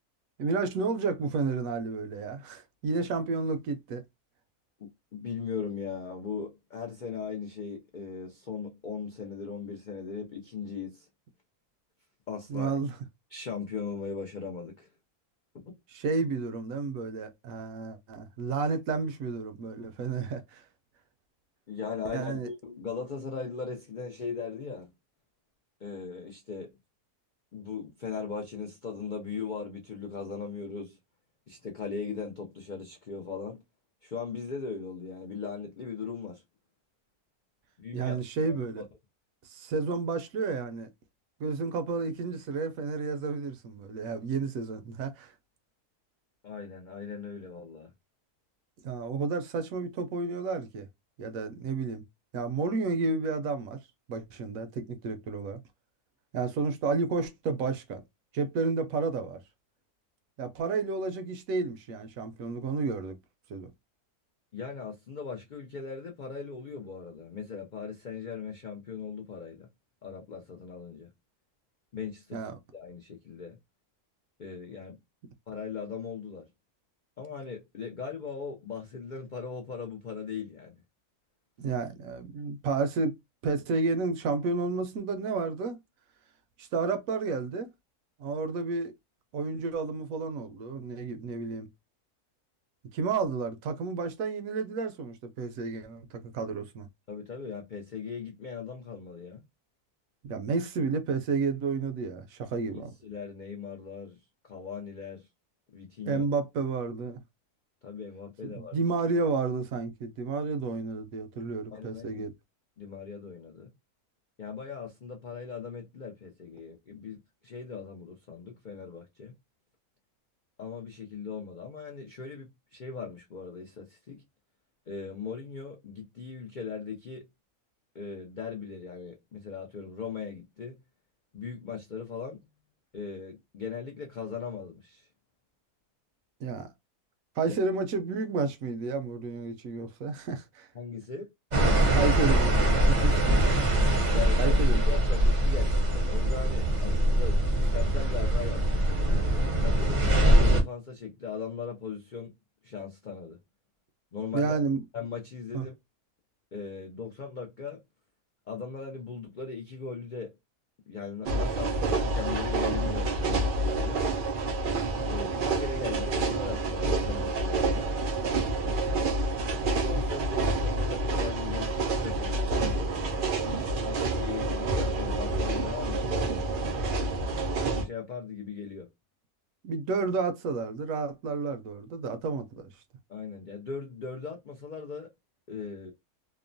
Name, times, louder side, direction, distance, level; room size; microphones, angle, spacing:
voice 1, 0.4-4.0 12.5-13.0 15.9-20.6 22.1-22.5 37.9-38.8 39.4-40.9 41.4-45.3 48.8-50.9 51.2-52.0 52.3-53.8 54.1-55.6 56.3-58.0 58.3-59.4 60.4-63.1 63.5-63.7 72.3-72.6 81.6-83.2 83.4-85.8 86.6-87.7 88.2-88.9 89.3-91.7 92.9-96.9 100.2-102.9 106.0-107.2 108.4-112.3 136.4-136.7 137.4-140.7 141.9-143.7 144.4-144.8 154.3-154.8 155.5-155.7 179.6-182.7, right 4 dB, 70° right, 0.9 m, -31 dB
voice 2, 4.8-11.1 12.3-12.7 13.3-14.9 15.5-15.6 21.7-24.9 25.8-26.8 27.5-31.0 31.5-33.6 34.0-36.4 37.8-38.2 38.5-38.8 46.4-47.9 64.5-69.7 70.0-71.1 71.9-73.6 74.4-75.0 75.5-76.5 77.2-80.8 97.1-99.4 102.7-104.2 104.4-105.3 105.7-106.3 107.8-108.8 111.7-112.2 112.8-113.7 114.4-119.3 120.6-124.2 124.9-127.3 127.9-130.8 131.3-132.5 132.9-135.1 137.5-137.6 140.7-141.3 144.1-144.6 144.9-148.8 149.6-152.3 152.6-153.4 154.1-154.6 154.9-155.7 156.5-157.8 158.5-160.3 160.9-164.0 165.1-167.9 169.7-176.4 177.5-178.9 183.1-185.1 185.5-185.9, left 5 dB, 85° left, 0.4 m, -39 dB
sound 1, 141.5-150.6, right 1 dB, 45° right, 0.6 m, -23 dB
sound 2, 161.2-177.8, right 2 dB, 90° right, 0.4 m, -28 dB
2.8 x 2.1 x 2.5 m
omnidirectional pair, 1.6 m